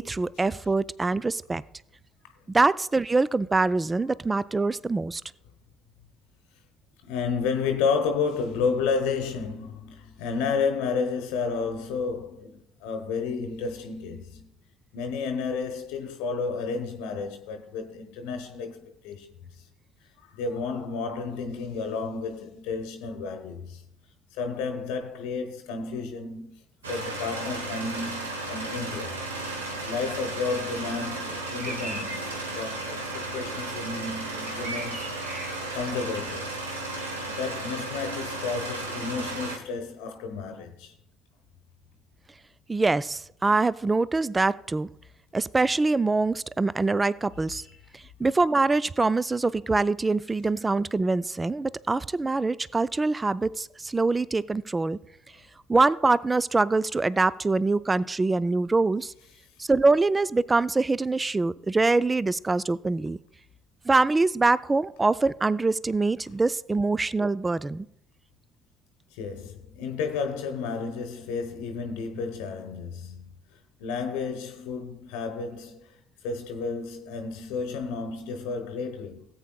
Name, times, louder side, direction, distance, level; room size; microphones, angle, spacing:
voice 1, 0.0-1.6 2.5-5.2 42.7-44.9 45.3-47.6 47.9-55.0 55.7-59.1 59.6-63.2 63.9-67.9, right 3 dB, 20° right, 0.3 m, -24 dB
voice 2, 7.0-14.5 14.9-18.8 19.0-19.3 20.2-23.8 24.3-26.6 26.9-29.2 29.8-35.1 35.7-36.5 37.3-40.9 69.1-73.3 73.8-75.9 76.2-79.2, left 5 dB, 70° left, 0.9 m, -31 dB
sound 1, 26.8-39.6, right 2 dB, 85° right, 1.1 m, -34 dB
sound 2, 29.6-36.1, right 2 dB, 60° right, 2.1 m, -43 dB
17.5 x 8.3 x 2.3 m
hypercardioid pair, 55°, 0 cm